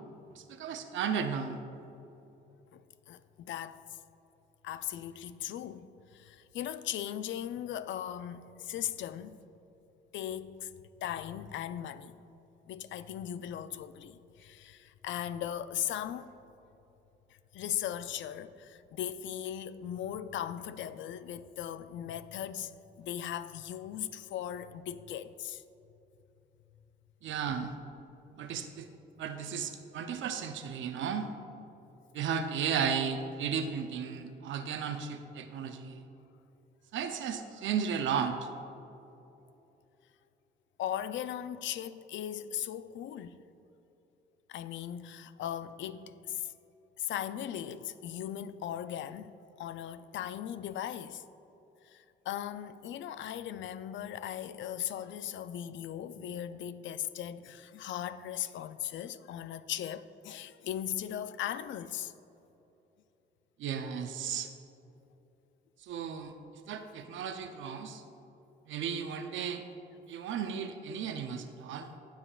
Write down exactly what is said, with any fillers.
It's become a standard now. That's absolutely true. You know, changing um, system takes time and money, which I think you will also agree. And uh, some researcher they feel more comfortable with the methods they have used for decades. Yeah, but it's but this is twenty-first century, you know. We have A I, three D printing, organ on chip technology. Science has changed a lot. Organ on chip is so cool. I mean, um, it s- simulates human organ on a tiny device. Um, you know, I remember I uh, saw this a video where they tested heart responses on a chip instead of animals. Yes. So if that technology grows, maybe one day we won't need any animals at all.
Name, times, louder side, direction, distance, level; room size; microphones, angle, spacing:
voice 1, 0.3-1.6 27.2-27.7 28.4-28.9 29.2-31.3 32.1-36.1 36.9-38.5 63.6-64.5 65.8-66.3 66.7-68.0 68.7-69.6 70.1-71.9, right 7 dB, 75° right, 0.6 m, -34 dB
voice 2, 2.7-4.0 4.6-9.4 10.1-10.7 11.0-12.2 12.7-16.3 17.5-22.7 23.0-25.6 40.8-43.4 44.5-46.5 47.0-51.2 51.8-62.1, left 10 dB, 70° left, 0.4 m, -38 dB
15.5 x 7.2 x 2.4 m
cardioid pair, 90°, 20 cm